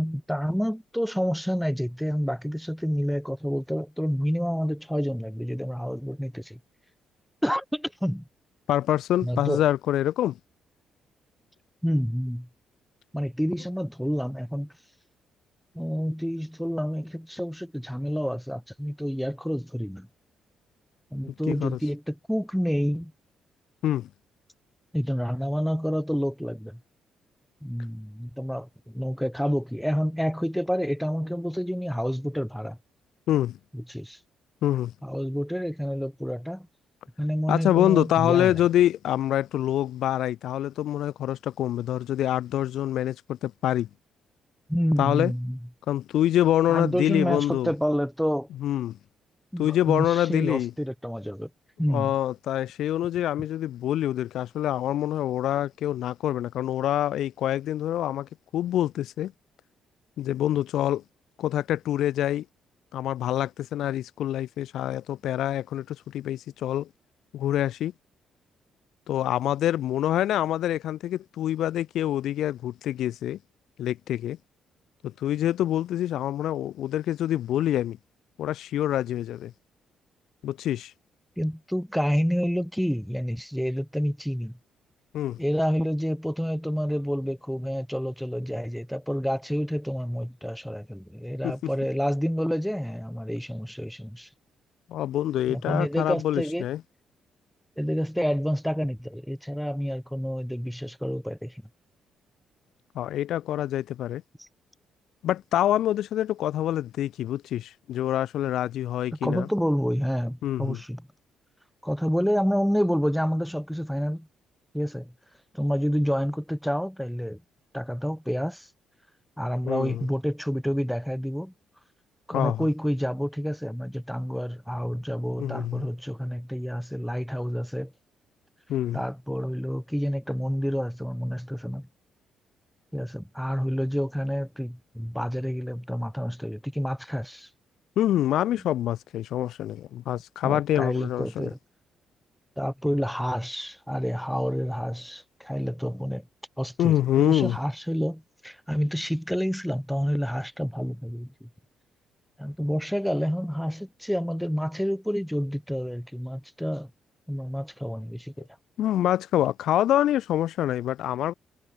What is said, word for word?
তা আমার তো সমস্যা নাই যেতে, আমি বাকিদের সাথে মিলে কথা বলতে পারবো। তবে মিনিমাম আমাদের ছয় জন লাগবে যদি আমরা হাউস বোট নিতে চাই। পার পার্সন না পাঁচ তো হাজার করে এরকম? হম হম মানে তিরিশ আমরা ধরলাম এখন, উম, তিরিশ ধরলাম, এক্ষেত্রে অবশ্য একটু ঝামেলাও আছে। আচ্ছা আমি তো ইয়ার খরচ ধরি না, আমি তো কি যদি খরচ? একটা কুক নেই, হুম। একজন রান্না বান্না করা তো লোক লাগবে। উম, তোমরা নৌকায় খাবো কি এখন এক হইতে পারে, এটা আমাকে বলছে যে উনি হাউস বোটের ভাড়া, হুম। বুঝছিস? হুম হুম। হাউস বোটের এখানে হলো পুরাটা, এখানে মনে আচ্ছা হয় কোনো বন্ধু, ইয়া তাহলে নাই। যদি আমরা একটু লোক বাড়াই তাহলে তো মনে হয় খরচটা কমবে। ধর যদি আট দশ জন ম্যানেজ করতে পারি হম তাহলে, হম কারণ তুই যে আট বর্ণনা দশ জন দিলি ম্যাচ বন্ধু। করতে পারলে তো হুম। তুই যে বর্ণনা সেই দিলি, অস্থির একটা মজা হবে। ও, হম তাই সেই অনুযায়ী আমি যদি বলি ওদেরকে, আসলে আমার মনে হয় ওরা কেউ না করবে না। কারণ ওরা এই কয়েকদিন ধরেও আমাকে খুব বলতেছে যে বন্ধু চল কোথাও একটা ট্যুরে যাই, আমার ভাল লাগতেছে না আর স্কুল লাইফে এত প্যারা, এখন একটু ছুটি পাইছি, চল ঘুরে আসি। তো আমাদের মনে হয় না আমাদের এখান থেকে তুই বাদে কেউ ওদিকে আর ঘুরতে গেছে লেক থেকে। তো তুই যেহেতু বলতেছিস, আমার মনে হয় ও- ওদেরকে যদি বলি আমি, ওরা শিওর রাজি হয়ে যাবে, বুঝছিস? কিন্তু কাহিনী হইলো কি জানিস, যে এদের তো আমি চিনি। হুম। এরা হইলো যে প্রথমে তোমারে বলবে খুব, হ্যাঁ চলো চলো যাই যাই, তারপর গাছে উঠে তোমার মুডটা সরাই ফেলবে। এরা পরে লাস্ট দিন বলবে যে হ্যাঁ আমার এই সমস্যা ওই সমস্যা। ও বন্ধু, এটা তখন এদের খারাপ কাছ বলিস থেকে, না। এদের কাছ থেকে অ্যাডভান্স টাকা নিতে হবে, এছাড়া আমি আর কোনো এদের বিশ্বাস করার উপায় দেখি না। হ্যাঁ, এটা করা যাইতে পারে। বাট তাও আমি ওদের সাথে একটু কথা বলে দেখি, বুঝছিস, যে ওরা আসলে রাজি হয় কিনা। খবর তো বলবোই, হ্যাঁ হুম হুম। অবশ্যই। কথা বলে আমরা অমনি বলবো যে আমাদের সবকিছু ফাইনাল, ঠিক আছে, তোমরা যদি জয়েন করতে চাও তাইলে টাকা দাও পেয়াস, আর আমরা ওই হুম। বোটের ছবি টবি দেখায় দিব। আমরা হ্যাঁ হ্যাঁ। কই কই যাব, ঠিক আছে, আমরা যে টাঙ্গুয়ার আউট যাব, হুম হুম। তারপর হচ্ছে ওখানে একটা ইয়ে আছে লাইট হাউস আছে, হুম। তারপর হইলো কি যেন একটা মন্দিরও আছে আমার মনে আসতেছে না, ঠিক আছে। আর হইলো যে ওখানে তুই বাজারে গেলে তোর মাথা নষ্ট হয়ে যায়। তুই কি মাছ খাস? হুম হুম, আমি সব মাছ খাই, সমস্যা নেই, মাছ ও খাবার নিয়ে আমার তাইলে কোনো তো সমস্যা নেই। ফের। তারপর হইলো হাঁস, আরে হাওরের হাঁস খাইলে তো মানে হুম অস্থির। অবশ্য হুম। হাঁস হইলো, আমি তো শীতকালে গেছিলাম তখন হইলো হাঁসটা ভালো থাকে বুঝলি। এখন তো বর্ষাকাল, এখন হাঁসের চেয়ে আমাদের মাছের উপরেই জোর দিতে হবে আর কি। মাছটা আমরা মাছ খাওয়ানি বেশি করে। হুম, মাছ খাওয়া খাওয়া দাওয়া নিয়ে সমস্যা নাই, বাট আমার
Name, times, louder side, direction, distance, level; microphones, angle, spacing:
voice 1, 0.0-6.6 7.4-8.2 9.2-9.6 11.8-12.5 13.1-14.7 15.7-20.1 21.1-23.1 24.9-26.8 27.6-32.8 33.7-34.2 35.0-36.7 37.2-38.6 44.7-45.6 46.7-48.5 49.5-51.5 51.8-52.1 81.4-84.5 85.4-94.3 95.5-96.6 97.8-101.5 104.4-104.5 109.2-111.0 111.8-114.3 114.7-115.1 115.5-117.4 117.7-118.7 119.4-121.5 122.3-127.9 128.9-131.9 132.9-137.5 140.4-141.6 142.6-146.2 146.6-151.5 152.4-156.9 157.3-158.5, equal, ahead, 0.9 m, -28 dB
voice 2, 8.7-10.4 21.5-21.8 23.8-24.1 33.3-33.6 34.6-34.9 37.5-43.9 45.0-45.3 45.9-47.7 48.6-49.0 49.6-50.7 51.9-59.3 60.2-61.0 61.4-62.4 62.9-66.9 67.3-67.9 69.1-73.4 73.8-74.4 75.0-78.0 78.4-79.5 80.4-80.9 85.1-85.4 91.4-91.5 94.9-96.8 103.0-104.2 105.2-109.5 110.4-110.8 119.7-120.0 122.3-122.6 125.4-125.9 128.7-129.0 138.0-141.5 146.8-147.6 158.8-161.3, left 12 dB, 75° left, 0.4 m, -26 dB
cardioid pair, 90°, 0 cm